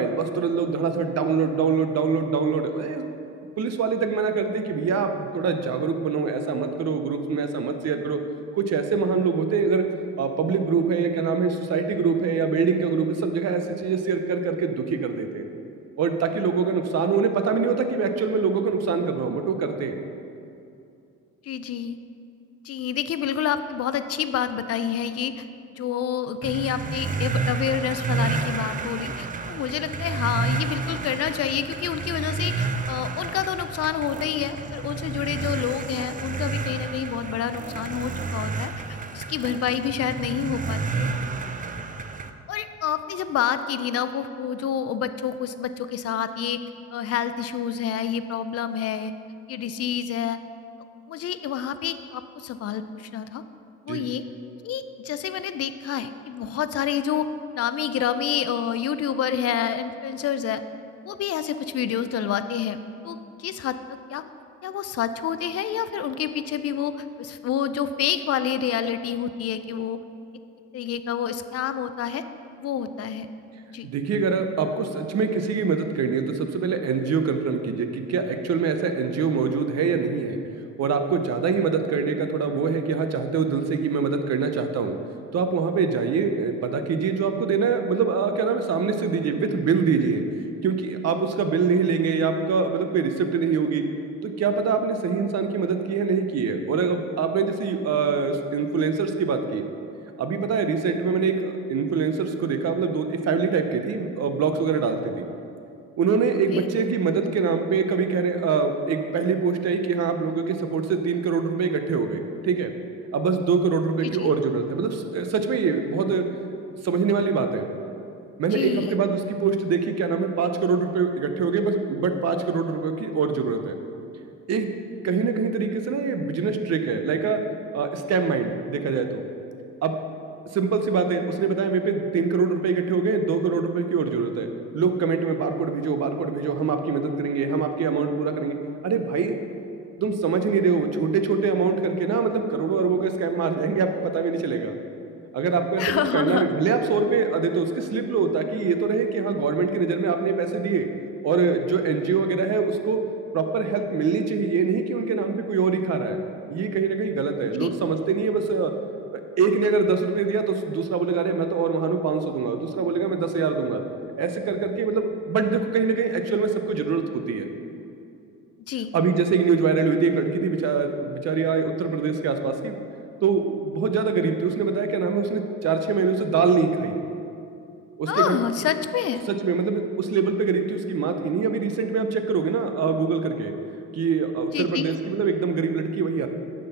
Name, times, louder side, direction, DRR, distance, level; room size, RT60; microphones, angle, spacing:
voice 1, 0.0-3.1 3.6-8.2 8.5-9.8 10.2-15.5 16.0-20.0 53.9-54.0 73.8-80.4 80.8-85.0 85.3-90.2 90.6-93.8 94.2-99.6 100.2-105.3 106.0-112.7 113.1-116.3 116.8-117.7 118.4-123.8 124.5-124.7 125.0-127.4 127.7-129.2 129.8-129.9 130.5-134.5 134.7-138.6 138.8-139.4 140.0-144.8 145.3-150.9 151.2-153.0 153.3-156.2 156.5-158.7 159.1-163.8 164.2-167.5 168.9-172.8 173.2-177.0 178.0-178.4 179.3-183.5 183.9-186.3, right 5 dB, 60° right, 7 dB, 0.7 m, -24 dB
voice 2, 21.4-22.0 22.6-25.5 25.8-41.1 42.5-46.6 46.9-49.1 49.5-50.4 51.1-53.4 53.9-54.2 54.6-57.3 57.5-60.6 61.0-62.8 63.0-64.2 64.6-70.0 70.7-72.2 72.6-73.3 73.7-73.9 106.5-106.6 114.0-114.3 118.5-118.9 145.8-146.5 157.6-157.7 168.7-168.9 178.1-179.2 184.5-184.9, left 9 dB, 55° left, 11 dB, 0.4 m, -28 dB
sound 1, 26.4-42.3, right 4 dB, 25° right, 0.5 m, -30 dB
10.5 x 3.8 x 5.6 m, 2.6 s
cardioid pair, 90°, 30 cm